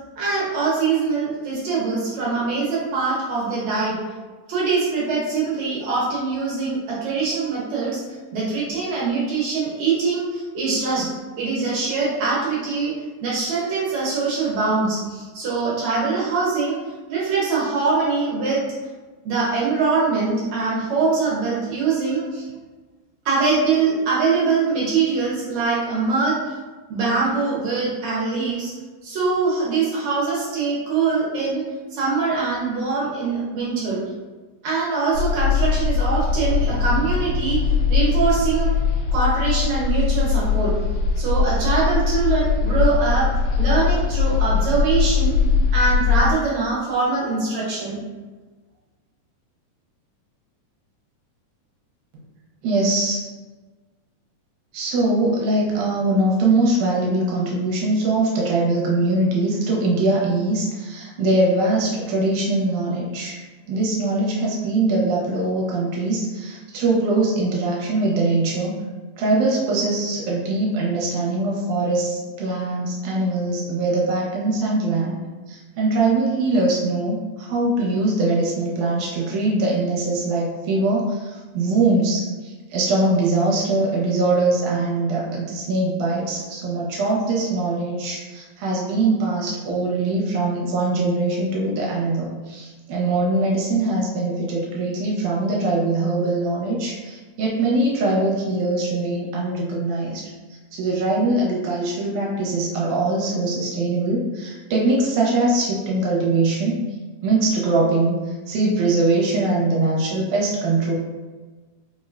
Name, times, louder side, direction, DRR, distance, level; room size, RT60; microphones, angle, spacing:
voice 1, 0.2-3.9 4.5-8.0 8.3-11.1 11.4-12.9 13.2-16.8 17.1-18.6 19.2-22.5 23.3-26.5 26.9-28.7 29.0-31.6 31.9-34.0 34.6-38.7 39.1-40.7 41.2-43.3 43.6-45.4 45.7-48.0, right 4 dB, 70° right, -7 dB, 2.0 m, -23 dB
sound 1, 35.1-46.3, left 5 dB, 80° left, 1.6 m, -21 dB
voice 2, 52.6-53.3 54.7-63.4 63.7-68.7 69.2-75.2 75.5-106.8 107.2-110.9, right 2 dB, 85° right, -4 dB, 2.1 m, -22 dB
4.9 x 2.1 x 2.5 m, 1.3 s
omnidirectional pair, 3.6 m